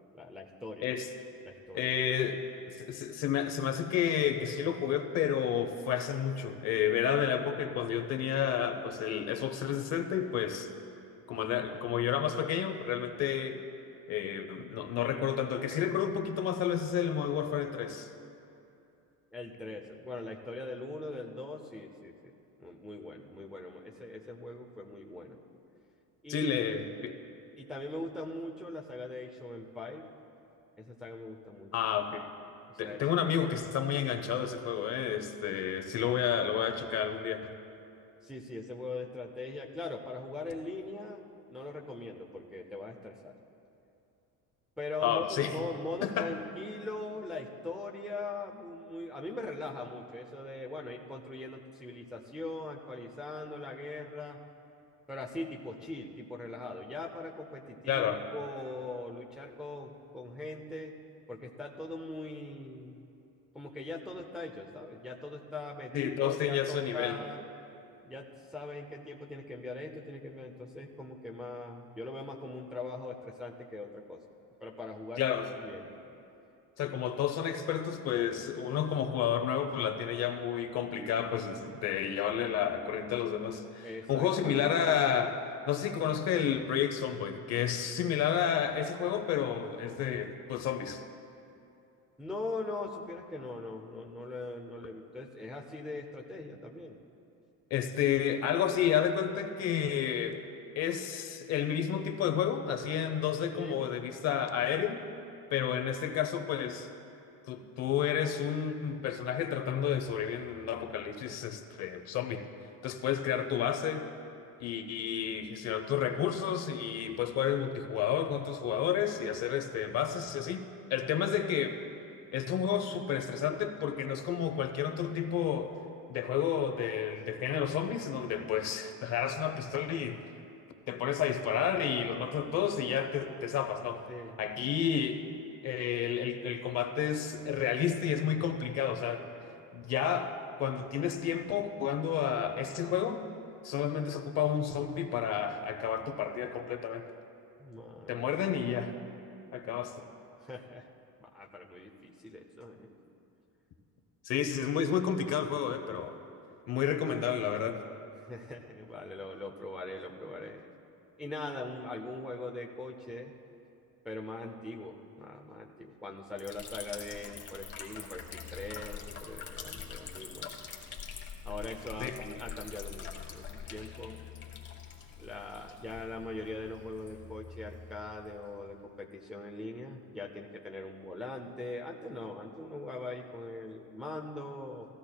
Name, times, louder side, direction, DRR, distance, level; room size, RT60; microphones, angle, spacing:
voice 1, 0.1-0.8 1.4-1.9 19.3-22.3 22.6-25.4 26.2-26.5 27.6-30.0 30.8-31.7 32.8-33.0 38.2-41.2 41.5-43.3 44.8-54.4 55.1-58.1 58.3-60.9 61.3-63.0 63.5-67.4 68.0-74.2 74.6-75.3 75.6-75.9 83.8-84.7 92.2-97.0 103.5-103.9 134.1-134.4 147.6-148.2 150.4-150.9 151.2-153.0 158.3-160.7 161.2-163.3 164.0-170.5 171.4-174.2 175.2-184.9, left 2 dB, ahead, -1 dB, 0.4 m, -41 dB
voice 2, 1.7-2.4 2.7-10.7 11.3-13.6 14.1-18.1 26.3-27.2 31.7-32.2 32.8-37.5 45.0-45.5 46.0-46.3 57.9-58.2 65.9-67.2 75.2-75.5 76.8-85.4 85.7-91.0 97.7-100.4 100.8-105.0 105.5-106.9 107.5-112.4 112.8-114.0 114.6-120.6 120.9-121.8 122.3-125.8 126.1-130.2 130.9-134.0 134.4-135.2 135.6-139.3 139.7-143.2 143.6-147.1 148.1-149.0 149.5-150.0 154.2-156.2 156.7-157.8 172.0-172.2, left 9 dB, 50° left, 7 dB, 0.7 m, -31 dB
Liquid, 166.4-178.8, left 7 dB, 30° left, 1.1 m, -45 dB
17.5 x 14.5 x 2.2 m, 2.7 s
cardioid pair, 175°, 35 cm